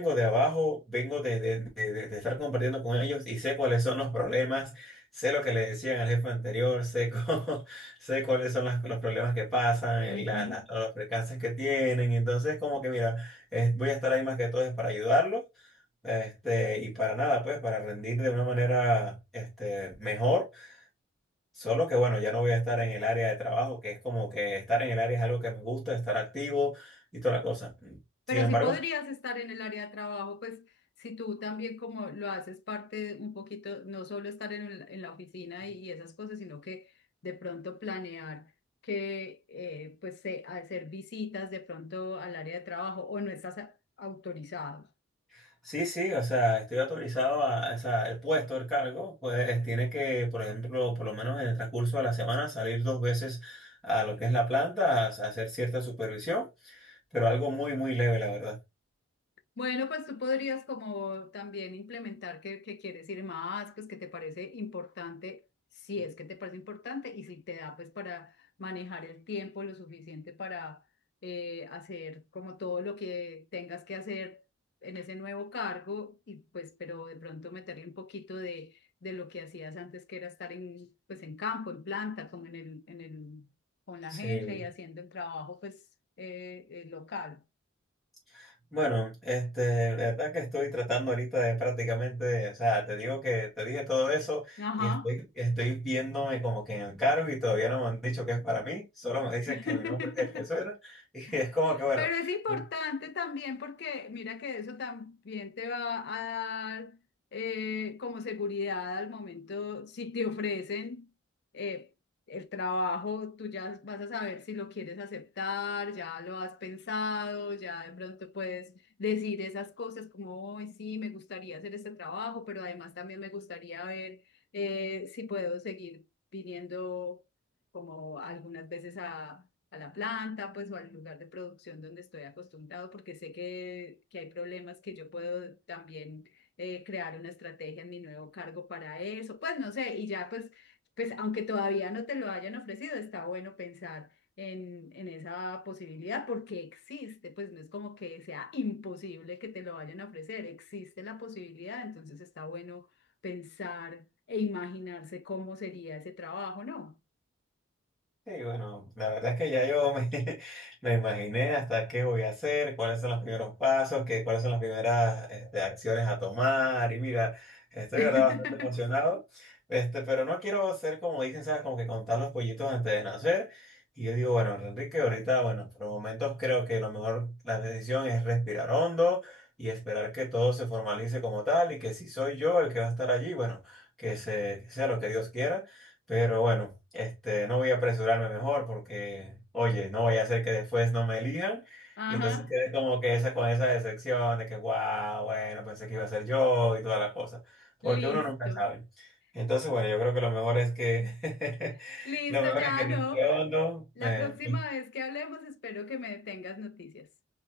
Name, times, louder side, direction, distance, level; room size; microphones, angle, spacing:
voice 1, 0.0-15.4 16.0-20.8 21.6-28.0 28.3-28.7 45.3-58.6 84.1-84.6 88.3-102.1 158.3-168.3 168.7-199.1 199.3-204.6, left 1 dB, ahead, 1.6 m, -30 dB
voice 2, 10.1-10.7 28.3-30.7 31.0-36.9 37.2-38.5 38.8-43.7 44.0-44.9 59.6-65.4 65.8-68.3 68.6-70.8 71.2-74.4 74.8-78.7 79.0-83.5 83.9-85.8 86.2-87.4 94.6-95.1 99.5-100.5 101.3-101.4 102.0-107.0 107.3-111.1 111.5-111.9 112.3-124.2 124.5-126.0 126.3-127.2 127.7-129.5 129.7-136.3 136.6-144.1 144.4-152.9 153.2-156.9 167.9-168.7 192.0-192.5 197.8-198.6 202.1-203.2 204.0-207.1, left 5 dB, 55° left, 0.5 m, -37 dB
4.0 x 3.1 x 2.6 m
head